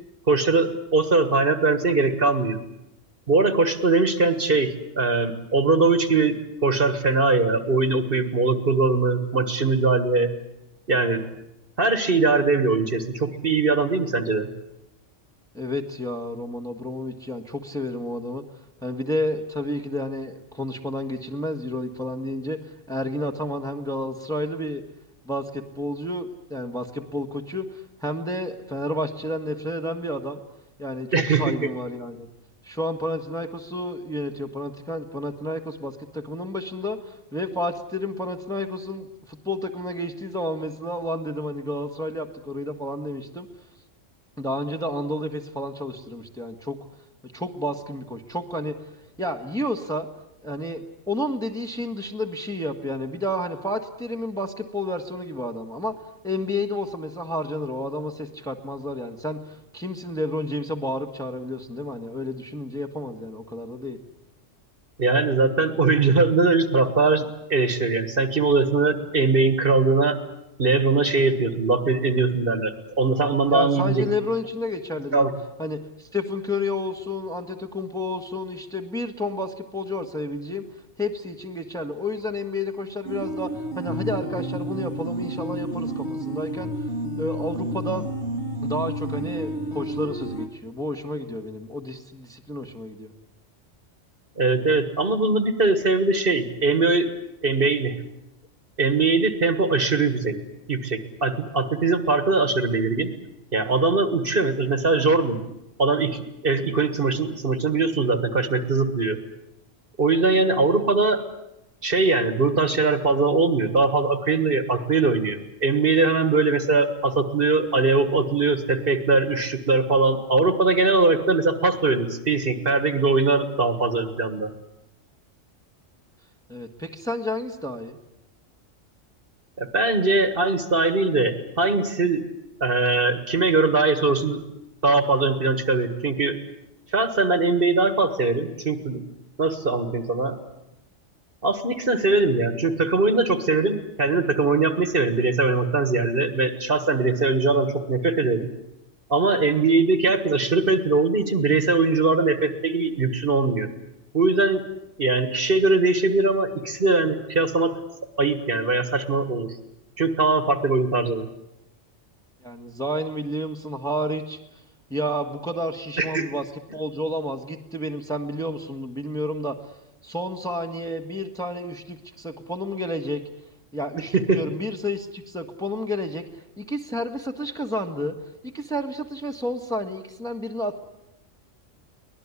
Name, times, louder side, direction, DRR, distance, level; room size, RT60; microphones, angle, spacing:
voice 1, 0.3-2.6 3.3-6.4 6.6-10.3 10.9-11.2 11.8-14.5 31.1-31.7 65.0-70.2 70.6-74.0 75.1-75.4 94.4-97.1 97.4-97.9 98.8-100.4 100.7-103.1 103.5-105.4 105.8-109.2 110.0-111.2 111.8-124.5 129.6-132.3 132.6-134.4 134.8-136.4 136.9-139.0 139.4-140.4 141.4-148.5 149.1-153.7 154.1-154.6 155.0-157.8 158.2-159.6 160.0-161.3 166.0-166.3 174.1-174.4, right 3 dB, 45° right, 10 dB, 1.8 m, -21 dB
voice 2, 15.5-18.4 18.8-24.8 25.2-30.4 30.8-32.3 32.6-43.5 44.4-46.8 47.2-48.8 49.2-50.1 50.4-56.0 56.2-64.0 73.5-75.3 75.6-80.6 81.0-86.7 87.2-88.1 88.6-93.1 126.5-128.0 162.4-164.4 164.9-166.5 166.7-169.6 170.0-173.2 173.7-178.2 178.4-180.8, left 1 dB, 5° left, 3 dB, 1.6 m, -30 dB
sound 1, 83.0-90.5, right 1 dB, 40° left, 2.3 m, -30 dB
24.0 x 19.0 x 9.9 m, 0.88 s
omnidirectional pair, 1.3 m